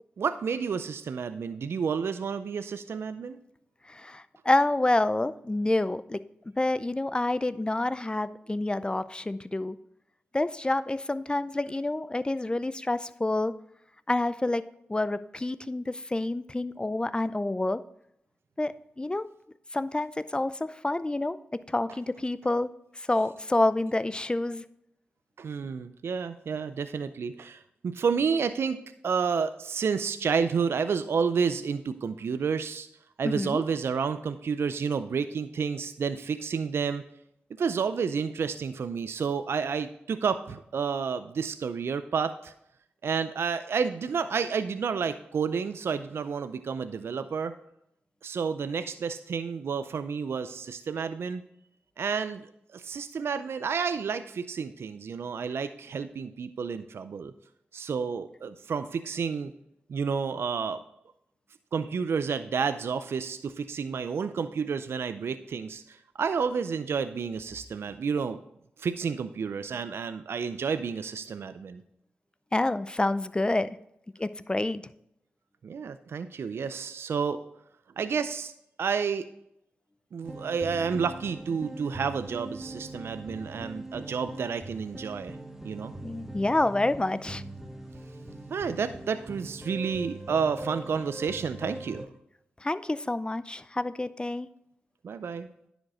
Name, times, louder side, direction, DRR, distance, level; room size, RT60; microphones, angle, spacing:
voice 1, 0.2-3.4 25.4-28.8 29.0-32.9 33.2-37.0 37.6-42.5 43.0-47.5 48.2-51.4 52.0-52.4 52.7-57.3 57.7-59.5 59.9-60.8 61.7-68.4 68.8-71.8 75.6-77.4 78.0-78.5 78.8-79.3 80.1-85.4 85.6-85.9 88.5-92.1 95.0-95.5, right 6 dB, 70° right, 11 dB, 0.4 m, -30 dB
voice 2, 3.9-6.2 6.6-9.8 10.3-13.5 14.1-14.6 14.9-17.8 18.6-19.3 19.7-21.4 21.7-24.6 33.2-33.6 72.5-73.8 74.2-74.9 86.0-87.4 92.6-94.5, left 2 dB, 20° left, 14 dB, 0.5 m, -28 dB
sound 1, 80.2-92.1, right 1 dB, 10° right, 1.3 m, -41 dB
10.0 x 5.1 x 4.9 m, 0.77 s
cardioid pair, 50°, 4 cm